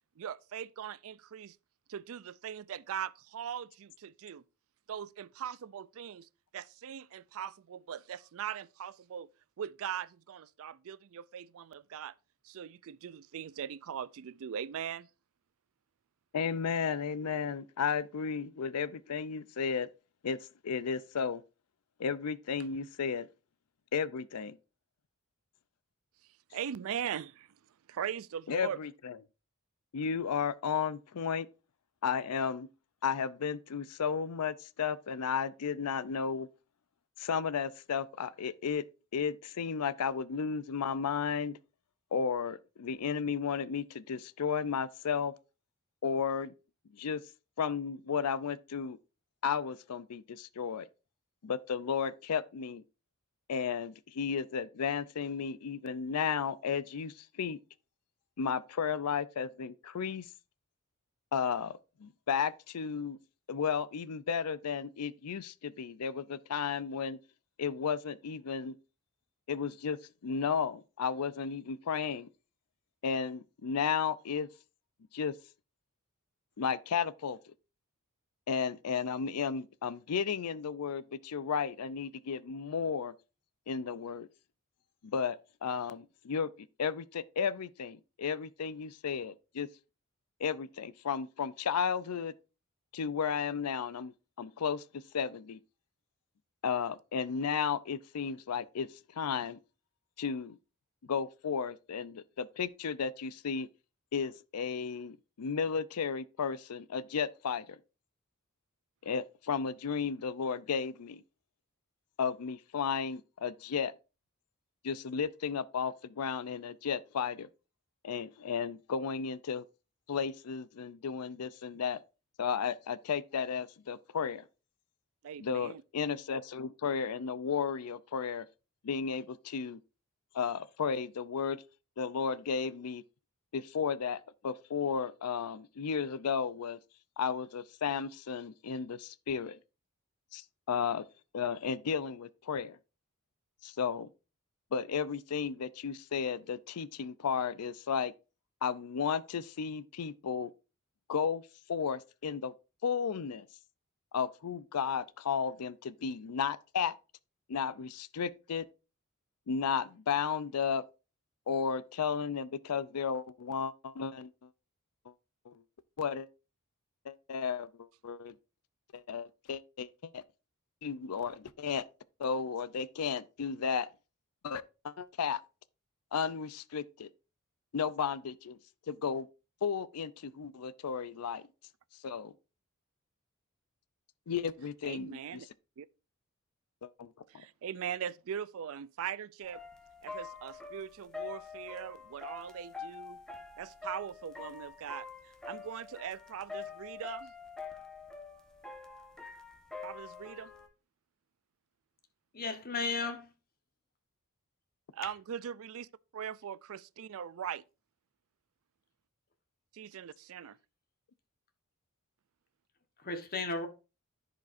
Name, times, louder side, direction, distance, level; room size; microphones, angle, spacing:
voice 1, 0.2-1.6 1.9-4.4 4.9-9.3 9.6-12.1 12.4-15.1 26.5-27.5 27.9-28.8 125.2-125.8 184.8-185.5 185.8-185.9 187.3-189.6 190.0-193.2 193.6-197.3 199.8-200.5 204.9-205.9 206.1-207.6 209.7-210.6, right 8 dB, 65° right, 0.4 m, -40 dB
voice 2, 16.3-19.9 20.2-21.4 22.0-23.3 23.9-24.6 28.5-29.2 29.9-31.5 32.0-32.7 33.0-36.5 37.2-38.8 39.1-41.6 42.1-45.3 46.0-46.5 47.0-47.2 47.6-49.0 49.4-50.9 51.4-52.8 53.5-57.6 58.4-60.3 61.3-63.2 63.5-67.2 67.6-68.7 69.5-72.3 73.0-74.5 75.1-75.3 76.6-77.4 78.5-83.1 83.7-84.3 85.0-89.7 90.4-92.3 92.9-95.6 96.6-98.9 99.2-99.6 100.2-100.6 101.1-103.7 104.1-107.8 109.0-111.2 112.2-113.9 114.8-117.5 118.0-119.6 120.1-122.0 122.4-124.4 125.4-128.5 128.8-129.8 130.3-131.6 132.0-133.0 133.5-136.8 137.2-139.6 140.3-141.1 141.3-142.8 143.6-144.1 144.7-148.1 148.6-150.5 151.1-151.4 151.7-152.5 152.8-153.5 154.1-157.0 157.5-158.7 159.5-160.8 161.5-164.3 165.5-165.6 166.0-166.3 167.1-168.3 168.9-170.2 170.8-171.8 172.2-173.9 174.4-175.4 176.1-177.1 177.7-178.6 178.9-179.3 179.6-181.4 182.0-182.3 184.3-185.4 186.8-187.1, left 6 dB, 85° left, 0.5 m, -33 dB
Linverno LP, 189.4-200.7, left 5 dB, 5° left, 1.1 m, -46 dB
voice 3, 202.3-203.3 205.0-205.1 213.0-213.7, left 4 dB, 40° left, 1.3 m, -34 dB
14.5 x 5.0 x 2.6 m
head